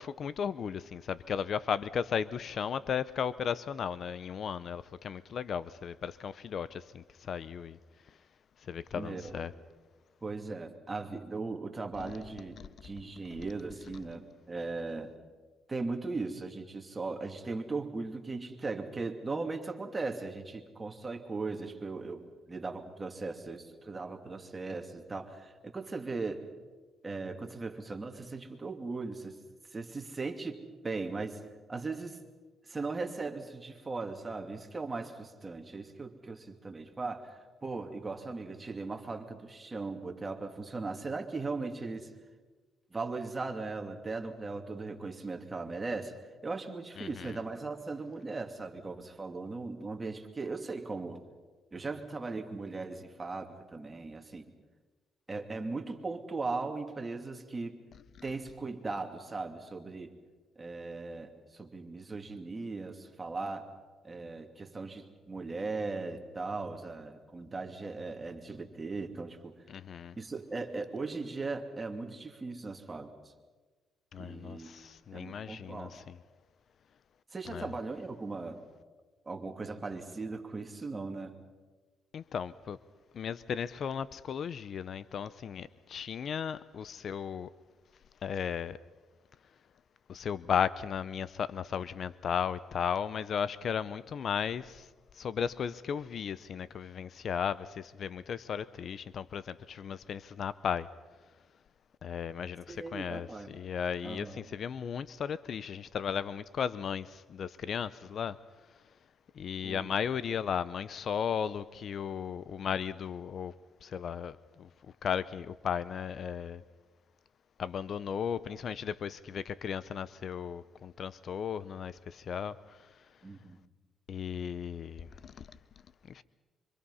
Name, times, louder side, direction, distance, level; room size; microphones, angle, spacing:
voice 1, 0.0-7.8 8.7-9.5 12.0-12.1 12.6-12.7 47.0-47.4 69.7-70.2 74.1-76.2 77.5-77.7 82.1-82.8 83.1-87.5 88.2-88.8 90.1-94.9 95.1-100.9 102.0-108.4 109.4-113.5 113.8-114.7 115.0-116.6 117.6-122.8 124.1-125.5 126.1-126.2, left 7 dB, 60° left, 0.7 m, -35 dB
voice 2, 8.9-9.5 10.2-15.1 15.7-26.5 27.0-29.4 29.7-31.4 31.7-32.2 32.7-42.1 42.9-46.1 46.4-51.2 51.7-54.5 55.3-57.8 58.2-60.2 60.6-63.7 64.0-69.6 70.2-73.3 74.1-74.7 75.1-75.9 77.3-78.6 79.3-81.4 102.7-103.5 104.0-104.5 109.6-109.9 123.2-123.6, right 3 dB, 25° right, 2.7 m, -38 dB
25.5 x 25.0 x 5.7 m
cardioid pair, 90°, 0 cm